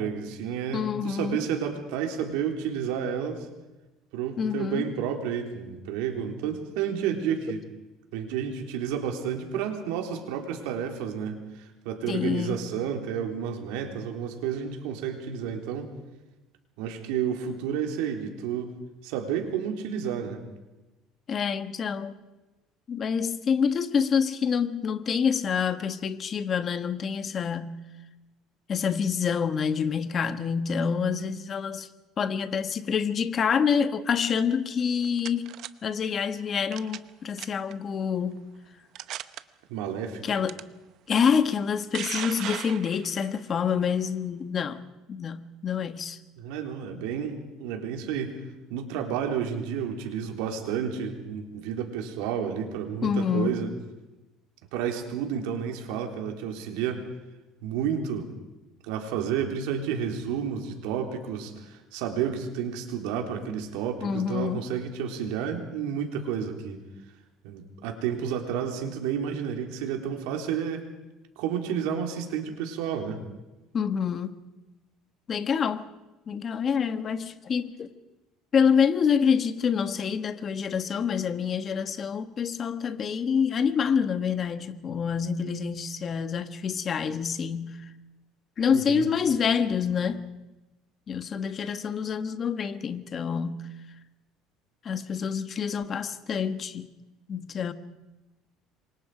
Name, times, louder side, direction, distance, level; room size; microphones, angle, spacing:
voice 1, 0.0-3.5 4.1-7.7 8.1-16.0 16.8-18.7 19.0-20.4 39.7-40.2 46.4-48.4 48.7-53.7 54.7-57.1 57.6-58.3 58.9-66.8 67.4-70.9 71.4-73.2 88.7-89.1, right 8 dB, 85° right, 3.9 m, -31 dB
voice 2, 0.7-1.4 4.4-4.9 12.1-12.6 21.3-22.2 22.9-27.8 28.7-31.9 32.2-35.5 35.8-38.4 40.2-40.6 41.1-44.8 45.1-46.2 53.0-53.6 64.0-64.6 73.7-74.4 75.3-75.9 76.3-77.9 78.5-87.8 88.6-90.3 91.1-93.7 94.8-96.9 97.3-97.7, left 6 dB, 35° left, 1.4 m, -27 dB
sound 1, 34.8-35.7 36.7-37.1 37.4-37.7 38.4-38.5 38.9-39.4 40.5-40.6 41.5-43.3, right 12 dB, 55° right, 0.9 m, -36 dB
27.5 x 24.0 x 5.1 m
cardioid pair, 135°, 0 cm